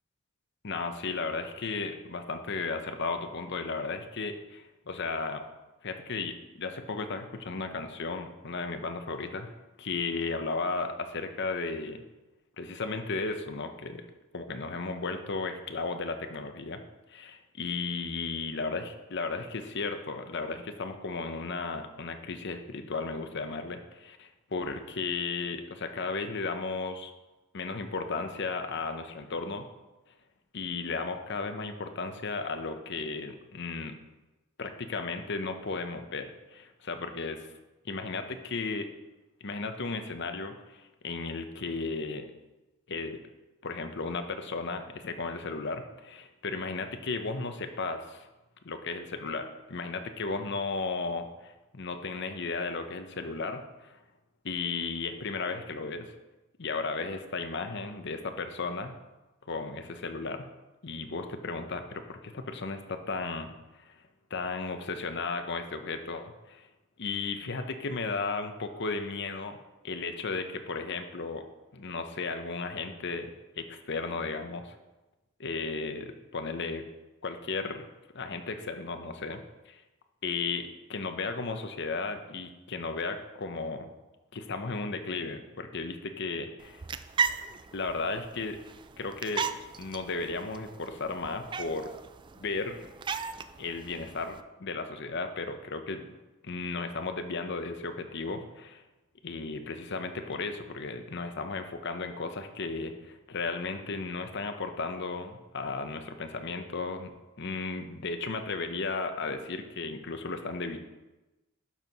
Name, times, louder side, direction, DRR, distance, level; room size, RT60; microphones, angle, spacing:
voice 1, 0.6-5.4 5.8-9.5 9.8-12.0 12.6-14.1 14.3-16.8 17.1-27.1 27.5-29.7 30.5-33.9 34.6-37.5 37.8-38.9 39.4-42.2 42.9-43.2 43.6-48.3 48.6-54.0 54.4-56.1 56.6-58.9 59.5-60.5 60.8-63.5 63.8-63.9 64.3-66.7 67.0-69.6 69.8-71.4 71.7-73.3 73.6-74.7 75.4-76.8 77.2-77.8 78.1-79.4 79.7-79.8 80.2-83.9 84.3-86.8 87.7-88.6 89.0-89.5 89.8-91.9 92.4-92.9 93.6-96.0 96.4-98.8 99.2-107.1 107.4-110.8, left 4 dB, 55° left, 7 dB, 0.8 m, -35 dB
sound 1, 86.6-94.4, right 6 dB, 20° right, 0.3 m, -37 dB
11.5 x 4.7 x 5.3 m, 1.1 s
head